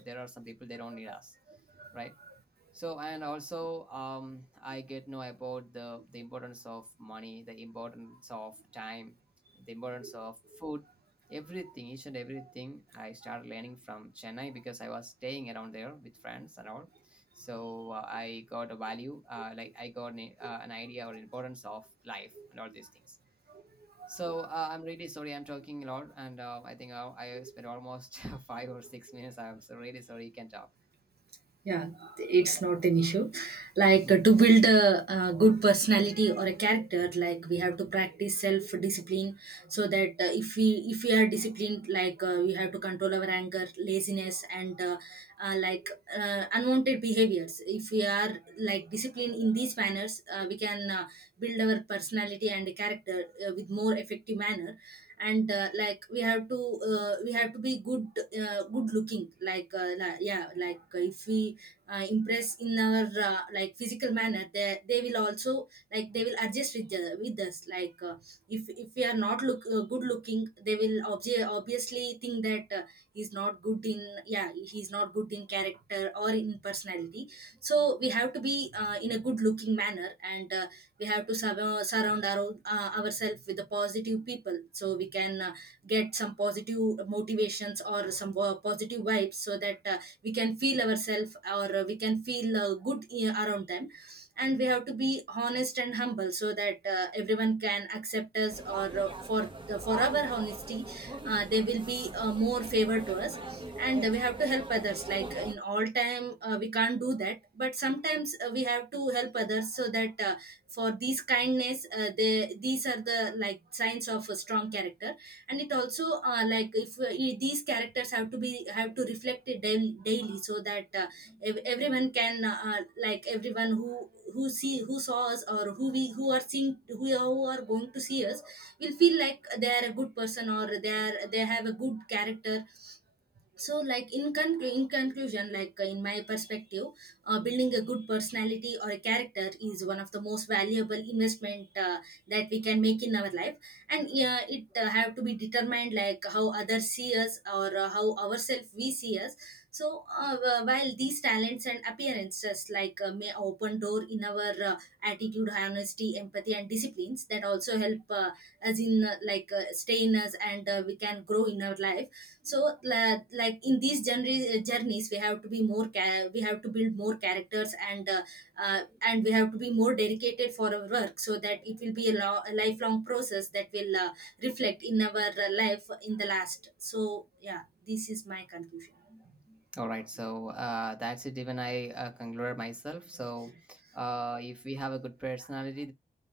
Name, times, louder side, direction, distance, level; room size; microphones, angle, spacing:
voice 1, 0.0-1.3 1.9-2.1 2.7-9.1 9.7-10.8 11.3-23.2 24.1-30.7 68.1-68.2 121.3-121.7 128.4-128.5 144.1-144.2 171.5-171.6 172.7-172.8 179.1-185.9, right 2 dB, 5° right, 1.5 m, -41 dB
voice 2, 31.7-133.0 133.6-176.6 176.8-178.9, right 3 dB, 60° right, 1.0 m, -30 dB
sound 1, 98.5-105.5, right 2 dB, 25° right, 1.2 m, -42 dB
3.6 x 2.6 x 4.2 m
cardioid pair, 55°, 18 cm